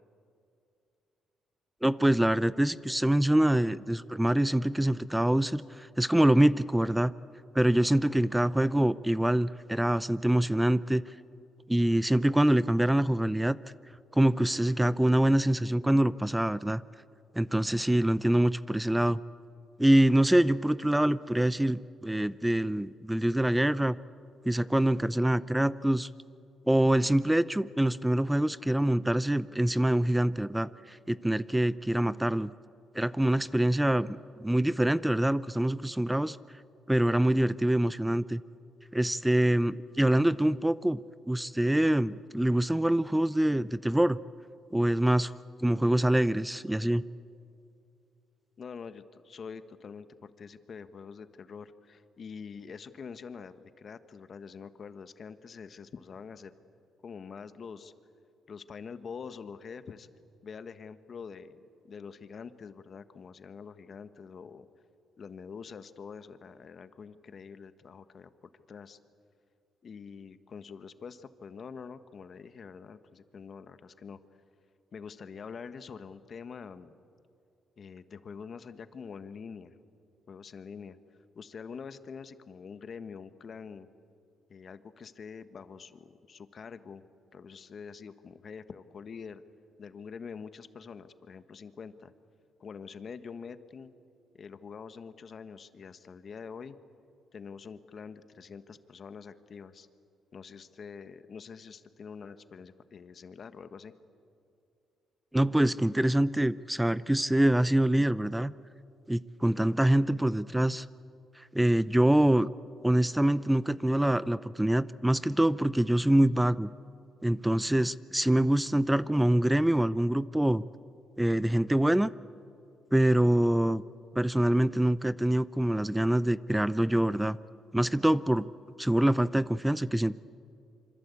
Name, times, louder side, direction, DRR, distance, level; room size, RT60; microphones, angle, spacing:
voice 1, 1.8-7.1 7.5-11.0 11.7-13.6 14.1-16.8 17.3-19.2 19.8-24.0 24.4-26.1 26.7-32.5 32.9-36.4 36.9-38.4 38.9-41.0 41.3-44.2 44.7-45.3 45.6-47.0 105.3-108.5 109.1-110.9 111.4-112.5 112.8-116.7 117.2-120.6 121.2-122.1 122.9-123.8 124.1-127.4 127.7-128.5 128.8-130.1, right 1 dB, 5° right, 16 dB, 0.6 m, -25 dB
voice 2, 48.6-56.5 57.0-57.9 58.5-60.1 60.4-64.7 65.2-69.0 69.8-74.2 74.9-77.0 77.8-79.8 80.3-81.0 81.3-83.9 84.5-87.0 87.3-89.4 89.8-92.1 92.6-93.9 94.3-96.8 97.3-99.9 100.3-103.9, left 6 dB, 50° left, 11 dB, 1.4 m, -45 dB
26.5 x 25.5 x 8.4 m, 2.5 s
cardioid pair, 90°, 0 cm